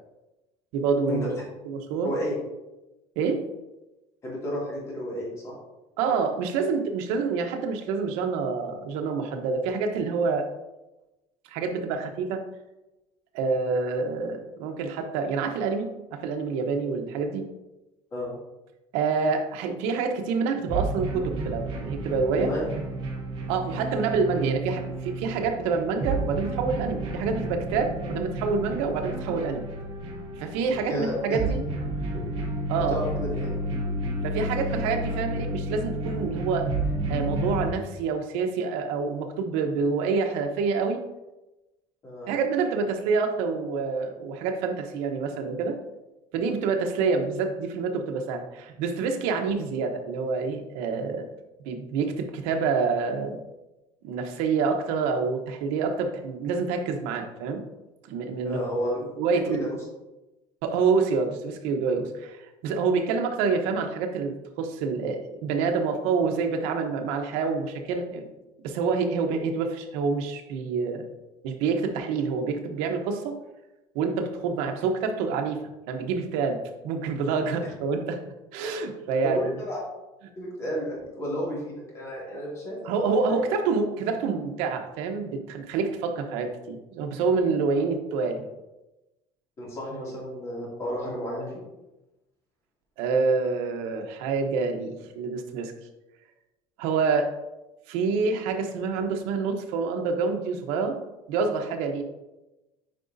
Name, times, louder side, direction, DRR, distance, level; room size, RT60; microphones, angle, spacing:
voice 1, 0.7-1.4 1.6-2.1 3.2-3.4 6.0-10.4 11.5-12.4 13.3-17.5 18.9-22.5 23.5-29.6 30.4-31.6 32.7-33.0 34.2-36.7 37.1-41.0 42.3-45.8 46.3-51.3 51.6-53.4 54.0-57.6 58.1-58.6 59.2-59.6 60.6-68.3 68.6-71.1 71.4-73.4 73.9-75.6 75.9-78.2 78.5-79.5 82.8-88.5 93.0-95.7 96.8-97.3 97.9-101.0 101.3-102.0, right 5 dB, 85° right, 4 dB, 0.9 m, -27 dB
voice 2, 2.0-2.3 4.2-5.6 18.1-18.4 22.3-22.6 30.9-31.4 32.9-33.5 42.0-42.3 58.4-59.0 59.4-59.8 79.2-79.8 80.4-83.5 89.6-91.5, equal, 25° left, -5 dB, 2.4 m, -32 dB
sound 1, 20.7-37.7, right 2 dB, 50° right, 1.1 m, -31 dB
8.9 x 4.9 x 2.7 m, 1.0 s
cardioid pair, 160°, 11 cm